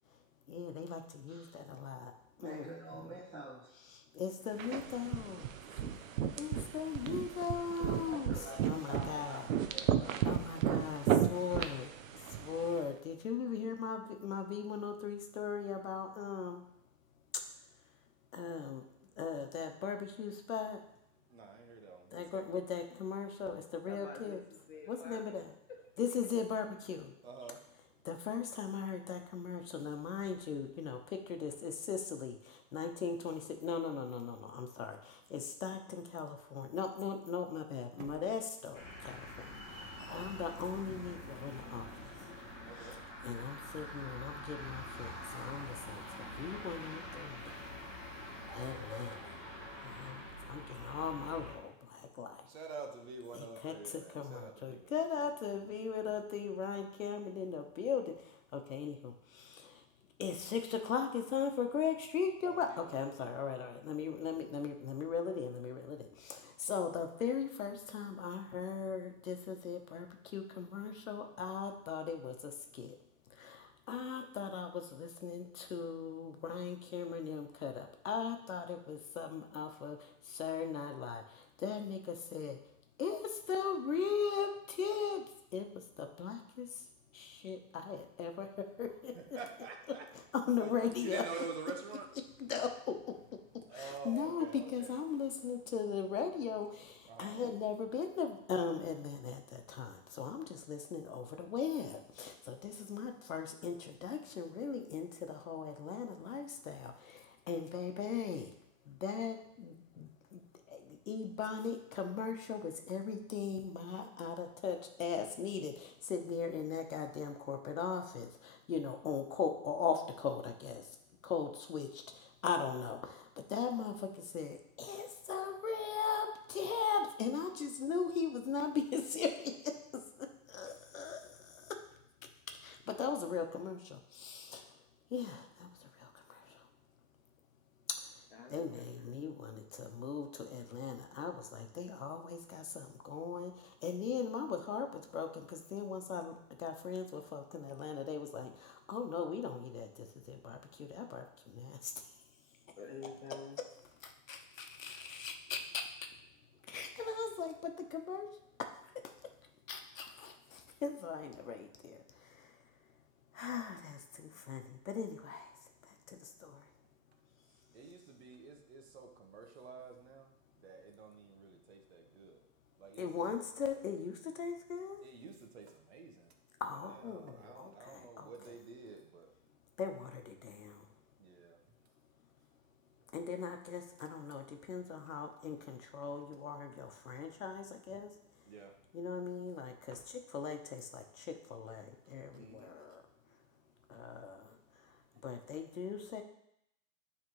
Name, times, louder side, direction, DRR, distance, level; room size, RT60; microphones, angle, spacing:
voice 1, 0.5-2.1 2.4-2.7 3.9-5.5 5.9-8.3 8.6-9.5 10.2-11.9 12.2-16.6 18.3-18.8 19.2-20.8 22.1-24.4 24.9-25.5 26.0-27.1 28.0-42.3 42.7-43.0 43.2-47.5 48.5-49.4 49.8-52.5 53.3-59.8 60.2-73.0 73.3-82.6 83.0-85.3 85.5-86.9 87.1-89.1 90.3-91.2 92.4-93.1 93.7-108.5 108.8-121.0 121.2-131.8 132.5-134.8 135.1-136.7 137.9-138.2 138.5-152.1 154.0-156.1 156.7-159.3 159.7-162.6 163.3-166.7 173.0-175.0 176.6-178.3 179.8-180.9 183.1-188.1 188.9-190.0 190.3-193.0 193.9-194.6 194.8-196.2, left 7 dB, 90° left, 6 dB, 1.0 m, -39 dB
voice 2, 2.4-3.7 7.8-10.1, right 1 dB, 15° right, -11 dB, 1.6 m, -48 dB
sound 1, 4.6-12.8, right 9 dB, 85° right, 0.6 m, -34 dB
voice 3, 21.3-22.4 27.2-27.6 29.6-29.7 38.0-38.1 40.0-40.2 42.6-43.0 52.5-55.3 62.4-63.4 89.1-90.0 90.6-90.7 91.0-92.1 93.7-95.3 97.1-97.4 167.7-172.4 172.8-173.4 175.0-176.3 176.9-179.3 181.2-181.6 188.5-188.7 189.9-190.0 192.3-193.0 195.3-195.4, right 4 dB, 55° right, 3 dB, 1.1 m, -48 dB
voice 4, 23.9-25.3 138.3-139.1 152.8-153.6, left 6 dB, 40° left, 2 dB, 1.0 m, -49 dB
sound 2, 38.7-51.5, left 1 dB, 15° left, 0.9 m, -46 dB
9.4 x 3.4 x 3.1 m, 0.75 s
supercardioid pair, 180°, 39 cm